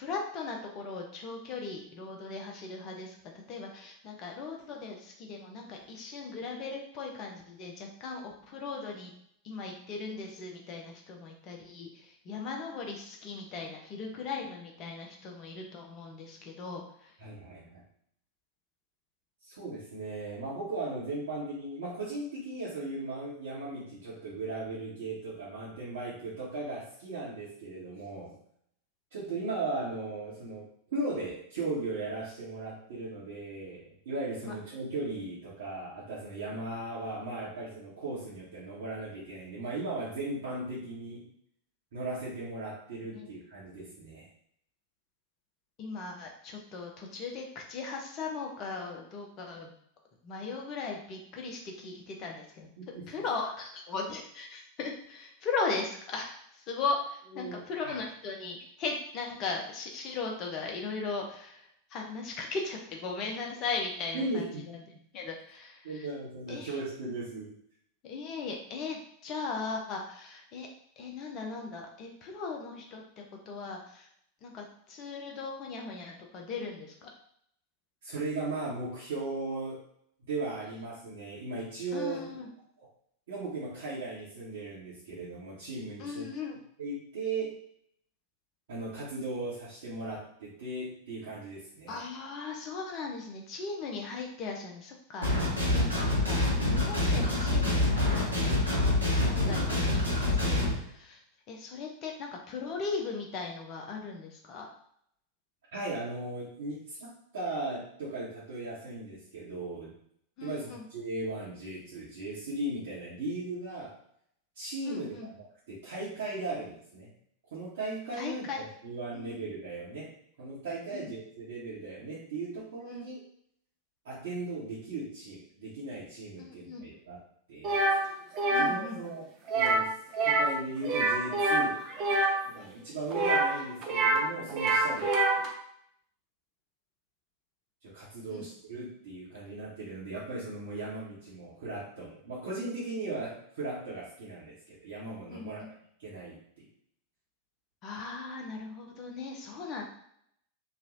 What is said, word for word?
フラットなところを長距離ロードで走る派ですか？例えばなんかロードで好きでもなんか一瞬グラベルっぽい感じで若干オフロードに今行ってるんですみたいな人もいたり、山登り好きみたいなヒルクライムみたいな人もいると思うんですけど。はいはいはい。そうですね。まあ僕はあの全般的に、まあ個人的にはそういうマウン山道、ちょっとグラベル系とかマウンテンバイクとかが好きなんですけれども、ちょっと今はあの、そのプロで競技をやらせてもらってるので、いわゆるその長距離とか、あとはその山はまあやっぱりそのコースによっては登らなきゃいけないんで、まあ今は全般的に乗らせてもらってるっていう感じですね。今、ちょっと途中で口挟もうかどうか迷うぐらいびっくりして聞いてたんですけど、プ、プロ思ってプロですか？すごっ。なんかプロの人に、へ、なんかし素人がいろいろ話しかけちゃってごめんなさいみたいな感じなんですけど、そんな、そんな恐縮です。えええ、じゃあ、え、え、なんだなんだ、え、プロの人ってことは、なんかツールドほにゃほにゃとか出るんですか？それがまあ目標ではありますね。今一応、うん、今僕今海外に住んでるんですけれども、チームに所属しうん、うん。ていて、あの、活動をさせてもらっててっていう感じですね。ああ、そうなんですね。チームに入ってらっしゃるんです。そっか。なんか、日本でもチームってありますよね。海外でもありますけど。え、それってなんかプロリーグみたいのがあるんですか？はい、あの、にサッカーとかで例えやすいんですけど、うん、まず うん、ジェイワン、ジェイツー、ジェイスリー みたいなリーグがチームでうん、うん。はなくて大会があるんですね。この大会は 大会。ジェイワン レベルだよね。この大会は うん、ジェイツー レベルだよねっていうところうん、にアテンドできるチーム、できないチームっていうのうん、うん。がいっぱいあって、自分はその、いわゆる世界でいう ジェイツー、まあ一番上ではないんですけれども、その下で活動してるっていう感じになってるので、やっぱりそのもう山道もフラットも、まあ個人的にはフラットが好きなんですけど、山も登らなきゃいけないっていう。ああ、なるほどね。そうなん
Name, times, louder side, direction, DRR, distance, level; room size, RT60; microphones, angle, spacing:
voice 1, 0.0-3.2 3.5-9.1 9.4-17.2 34.4-34.5 43.0-43.3 45.8-49.7 50.2-52.7 53.1-64.8 65.1-66.1 66.5-66.8 68.0-70.7 71.0-74.1 74.4-77.1 81.9-82.5 86.0-86.6 91.9-95.3 95.7-96.4 96.7-101.2 101.5-104.7 110.4-110.8 114.8-115.3 118.2-118.6 119.1-119.3 120.9-121.1 122.9-123.1 126.4-126.9 128.5-129.0 138.3-138.5 145.3-145.7 147.8-149.8, left 4 dB, 35° left, 1 dB, 0.7 m, -38 dB
voice 2, 17.2-17.8 19.4-28.3 29.1-30.6 30.9-41.3 41.9-44.3 52.8-53.1 57.3-58.0 64.1-64.6 65.8-67.5 78.0-79.8 80.3-82.2 83.3-86.3 86.8-87.5 88.7-92.0 99.4-99.7 105.7-109.9 110.4-113.9 114.5-117.1 117.5-120.1 120.4-123.2 124.0-127.2 127.5-127.8 128.5-129.2 129.5-129.9 130.2-131.8 132.5-135.2 137.8-145.6 146.0-146.4, right 2 dB, 60° right, -10 dB, 1.1 m, -37 dB
sound 1, 95.2-100.7, left 2 dB, 85° right, 1.0 m, -26 dB
sound 2, 127.6-128.0 128.3-128.7 129.5-129.9 130.1-130.5 130.8-132.3 133.1-134.2 134.5-135.5, right 2 dB, 35° right, 0.6 m, -26 dB
3.1 x 2.5 x 2.7 m, 0.69 s
figure-of-eight pair, 90°, 0 cm